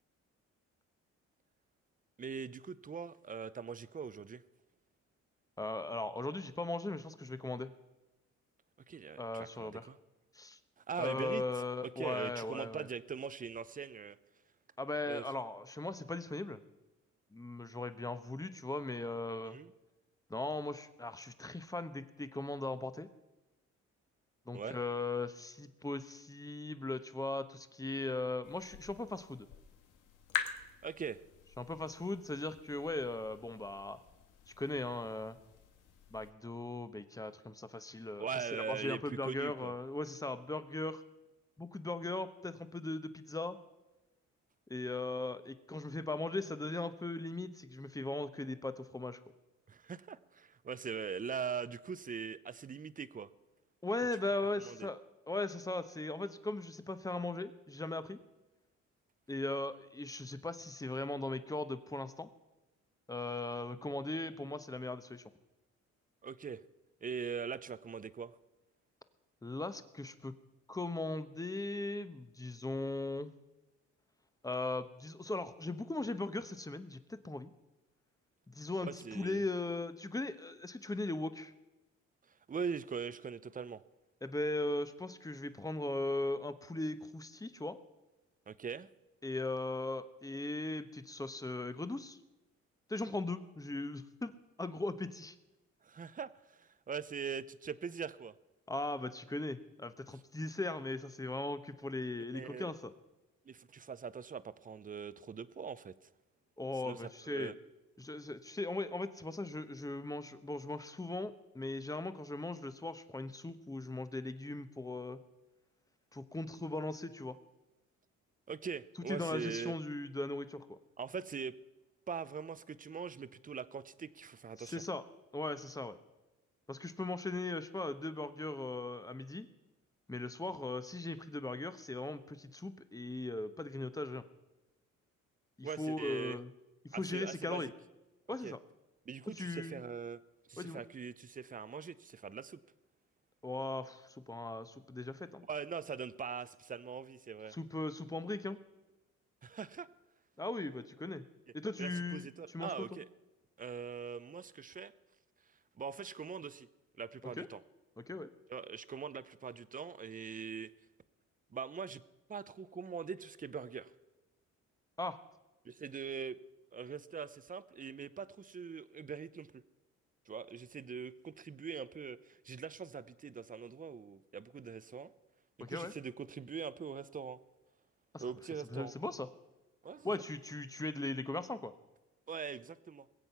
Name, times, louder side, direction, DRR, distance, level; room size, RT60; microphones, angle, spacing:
voice 1, 2.2-4.4 8.9-10.0 10.8-11.4 11.8-14.2 15.0-15.2 19.4-19.7 24.5-24.8 30.8-31.2 38.2-39.7 49.7-53.3 54.6-54.9 66.2-66.6 67.0-68.4 78.9-79.4 82.5-83.8 88.5-88.9 95.8-98.3 102.3-102.7 103.5-106.1 106.8-107.6 118.5-119.7 121.0-121.5 122.1-124.8 135.6-136.4 136.9-137.7 138.4-138.5 139.1-140.2 140.5-142.6 145.5-147.6 149.4-149.9 151.8-153.1 153.6-154.9 155.8-156.7 157.0-157.6 158.5-160.7 161.5-162.0 162.3-163.9 165.6-166.4 166.7-169.5 170.3-175.1 175.7-177.4 178.2-178.9 179.8-180.1 182.3-183.1, right 6 dB, 30° right, 16 dB, 0.6 m, -42 dB
voice 2, 5.6-7.7 9.2-9.9 10.3-10.6 11.0-12.9 14.8-16.6 17.3-19.6 20.3-23.1 24.5-29.5 31.6-34.0 34.6-35.4 36.1-41.0 41.6-43.6 44.7-49.2 53.8-55.0 55.3-58.2 59.3-62.3 63.1-65.2 69.4-70.3 70.7-73.3 74.4-77.5 78.5-81.5 84.2-87.8 89.2-92.2 92.9-94.3 94.6-95.3 98.7-102.9 106.6-107.5 108.0-115.2 116.1-117.4 119.1-120.8 124.6-125.0 125.3-126.0 126.7-129.5 130.1-134.2 135.6-136.5 136.9-137.7 138.3-138.6 139.3-139.8 140.6-140.8 143.4-145.4 147.5-148.6 150.4-151.2 151.5-153.0 157.4-157.5 158.0-158.3 165.0-165.2 175.6-175.9 178.1-178.2 178.7-179.3 180.0-181.7, left 2 dB, 10° left, 11 dB, 0.9 m, -39 dB
sound 1, 28.4-36.3, left 8 dB, 85° left, 1.4 m, -46 dB
21.0 x 7.8 x 5.6 m, 1.0 s
cardioid pair, 90°, 30 cm